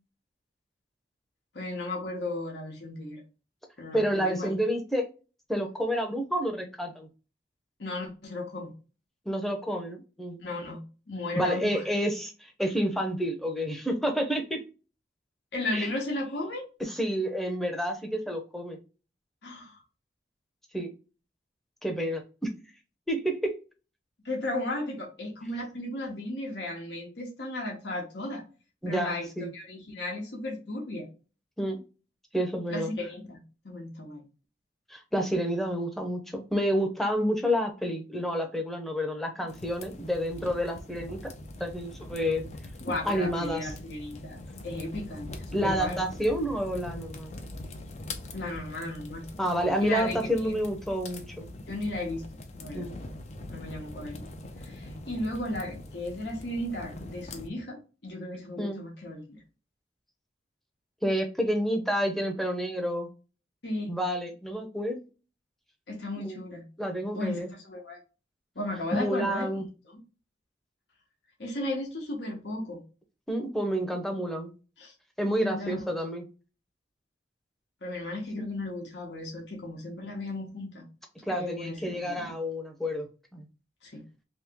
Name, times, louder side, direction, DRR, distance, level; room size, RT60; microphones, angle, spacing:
voice 1, 1.5-3.2 3.8-4.5 7.8-8.7 10.4-10.8 11.1-11.8 15.5-16.6 19.4-19.8 24.2-28.4 28.8-29.3 29.5-31.1 32.7-34.2 42.8-46.0 48.3-49.2 49.8-50.6 51.7-52.2 52.6-52.9 53.5-54.2 54.6-57.8 58.0-59.4 63.6-64.0 65.9-66.6 67.1-68.0 68.5-69.5 69.8-70.0 71.4-72.8 74.8-74.9 75.4-75.9 77.8-80.8 81.3-82.3 83.8-84.0, left 1 dB, 70° left, 0 dB, 1.1 m, -35 dB
voice 2, 3.9-5.0 5.5-7.1 9.3-10.4 11.4-14.6 15.7-15.9 16.8-18.8 20.7-20.9 21.8-22.5 23.1-23.5 28.8-29.5 31.6-31.8 32.3-32.9 34.9-41.3 41.6-42.4 43.1-43.7 45.5-47.3 49.4-51.5 52.7-52.9 58.6-58.8 61.0-63.1 63.9-65.0 66.2-66.4 66.8-67.5 68.9-69.6 73.3-74.5 75.2-76.2 78.4-78.5 81.2-83.1 83.3-83.5, equal, ahead, 3 dB, 0.7 m, -29 dB
sound 1, 39.5-57.5, left 1 dB, 40° left, 0.6 m, -42 dB
3.1 x 2.9 x 3.5 m, 0.33 s
head